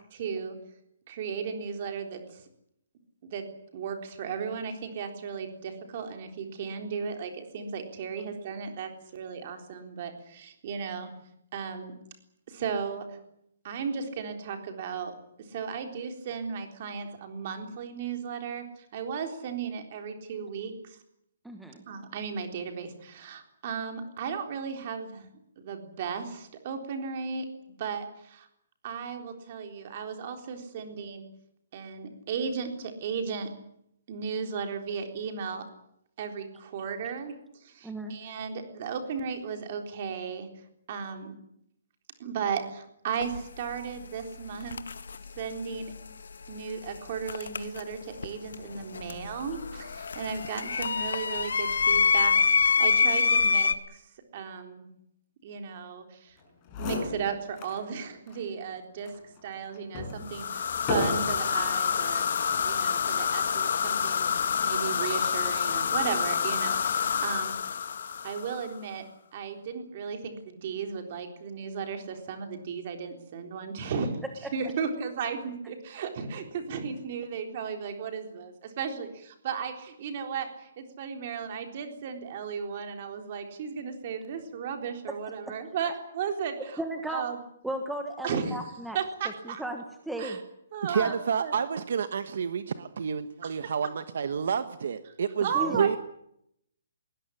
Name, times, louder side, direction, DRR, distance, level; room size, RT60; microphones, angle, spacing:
voice 1, 0.1-0.6 1.1-2.4 3.2-3.4 3.7-11.1 11.5-11.9 12.5-13.1 13.6-15.1 15.4-21.0 21.9-25.3 25.6-28.5 28.8-31.3 31.7-33.5 34.1-35.6 36.2-40.5 40.9-41.3 42.2-44.8 45.4-45.9 46.5-54.0 54.3-54.9 55.4-56.4 56.8-59.1 59.4-62.2 62.6-64.3 64.6-67.6 68.2-69.0 69.3-86.8 87.1-87.4 88.2-88.6 88.9-89.6 90.2-90.4 90.7-91.5 93.4-93.6 95.4-96.0, right 6 dB, 30° right, 5 dB, 3.8 m, -35 dB
voice 2, 21.4-21.8 37.8-38.2 86.8-87.2 87.6-89.0 89.4-90.4 90.9-91.1 95.5-95.8, right 1 dB, ahead, 3 dB, 1.3 m, -35 dB
sound 1, 43.2-43.4 44.6-45.2 47.3-48.2 48.5-53.7, left 5 dB, 75° left, 2.0 m, -25 dB
sound 2, 56.4-56.5 56.7-57.8 58.3-58.4 59.0-61.6 62.4-62.8, left 2 dB, 15° left, 5.1 m, -34 dB
sound 3, 60.2-68.8, left 7 dB, 45° left, 1.8 m, -28 dB
voice 3, 90.9-96.0, right 7 dB, 50° right, 11 dB, 1.4 m, -29 dB
21.0 x 19.5 x 10.0 m, 0.75 s
hypercardioid pair, 180°, 0 cm